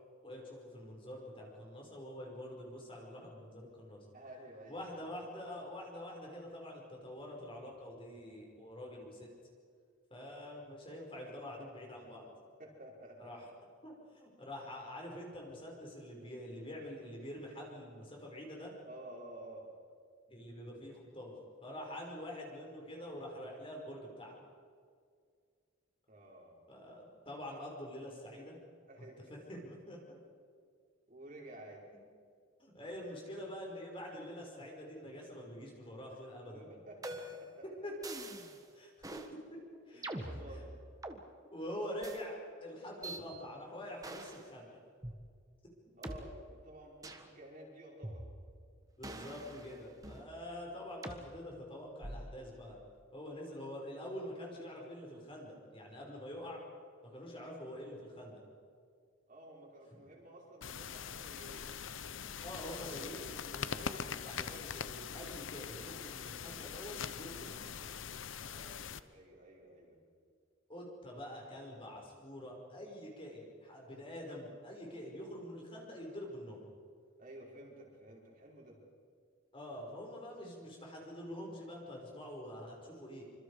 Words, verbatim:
وهي تشوفه في المنظار بتاع القناصه وهو برضه يبص على الواحد بمنظار القناصه. ايوه واحده واحده واحده واحده كده طبعا تطورت العلاقه ودي وراجل وست، فمش هينفع يفضلوا قاعدين بعيد عن بعض. راح راح عارف انت المسدس اللي بي... اللي بيعمل اللي بيرمي حبل مسافه بعيده ده؟ اه اللي بيبقى فيه خطاف، فراح عامل واحد منه كده وراح رايح لها البرج بتاعها. اه طبعا قضوا الليله السعيده انت فاهم. ورجع عادي. هي المشكله بقى ان ايه بعد الليله السعيده دي النجاسه ما بيجيش من وراها خير ابدا. وهو راجع الحبل اتقطع راح واقع في نص الخانه. اه طبعا نص الكائنات دي يعتبر بالظبط كده. آه طبعا بقى انت تقدر تتوقع الاحداث بقى. هو نزل هو الاول ما كانش يعرف ايه اللي في الخندق، يعني قبل ما يقع ما كانوش يعرفوا هو ايه اللي في الخندق. اه هم كانوا مهم اصلا. اه هو كان قطه بقى كلب عصفوره اي كائن بني ادم اي كائن يخرج من الخندق يضرب بالنار. ايوه فهمتك فهمتك حلو ده. اه فهم بقى مش مش محددين لهمش بقى انتوا هتسمعوا هتشوفوا ايه.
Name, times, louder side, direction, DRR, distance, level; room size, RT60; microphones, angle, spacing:
voice 1, 0.2-4.1 4.7-9.3 10.1-12.3 13.2-13.4 13.8-18.7 20.3-21.3 21.6-24.4 26.7-28.6 29.3-30.2 32.6-36.7 37.8-38.1 38.7-39.6 39.9-40.3 41.5-42.4 42.6-44.7 49.0-52.8 53.1-56.6 57.0-58.4 62.4-67.6 70.7-76.6 79.5-83.2, left 1 dB, 30° left, -1 dB, 5.6 m, -46 dB
voice 2, 4.1-5.1 12.6-13.4 18.9-19.7 26.1-26.6 28.9-29.2 31.1-31.8 36.3-37.7 38.0-38.1 39.9-40.8 46.0-48.3 59.3-61.7 68.4-70.0 77.2-78.8, right 1 dB, 45° right, -3 dB, 5.6 m, -52 dB
sound 1, 37.0-37.5 38.0-38.6 39.0-39.3 40.0-41.2 42.0-42.2 43.0-43.2 44.0-44.5 45.0-45.1 46.0-46.2 47.0-47.3 48.0-48.6 49.0-50.3 51.0-51.2 52.0-52.4, right 1 dB, 20° right, 1.6 m, -44 dB
sound 2, 60.6-69.0, left 7 dB, 75° left, 0.8 m, -43 dB
27.5 x 26.0 x 5.0 m, 2.1 s
head